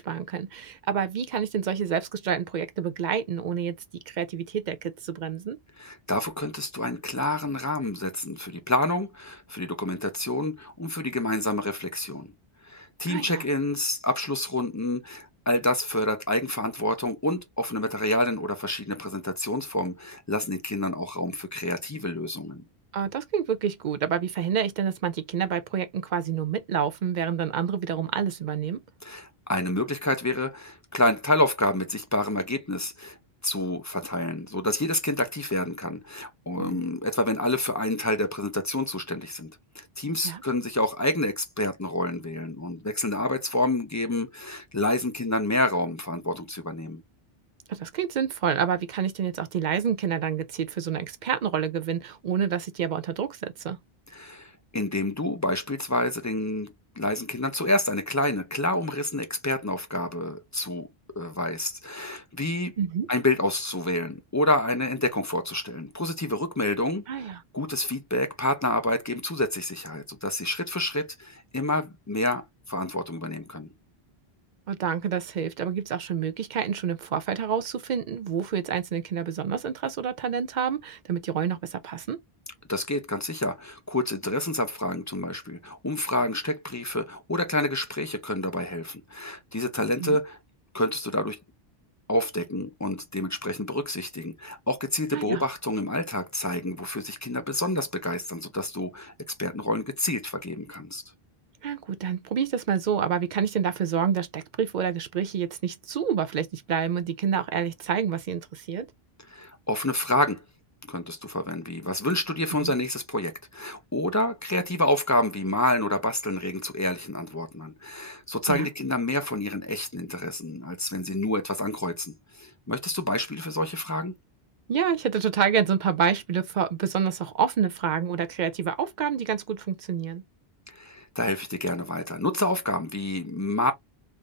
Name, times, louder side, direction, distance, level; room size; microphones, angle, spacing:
voice 1, 0.0-4.8 5.0-5.6 13.1-13.4 22.9-28.8 36.6-36.8 40.2-40.4 47.7-53.8 62.8-63.1 67.1-67.4 74.7-82.2 90.0-90.2 95.1-95.4 101.6-108.9 112.6-112.7 118.5-118.7 124.7-130.2, right 8 dB, 55° right, 0.6 m, -28 dB
voice 2, 5.8-12.3 12.6-22.6 29.0-33.2 33.4-39.5 39.7-47.0 54.1-60.9 61.2-62.7 63.1-73.7 82.7-90.4 90.7-91.4 92.1-101.0 109.3-110.4 110.9-124.1 130.7-133.7, left 1 dB, 25° left, 0.4 m, -28 dB
3.4 x 2.6 x 3.2 m
omnidirectional pair, 1.0 m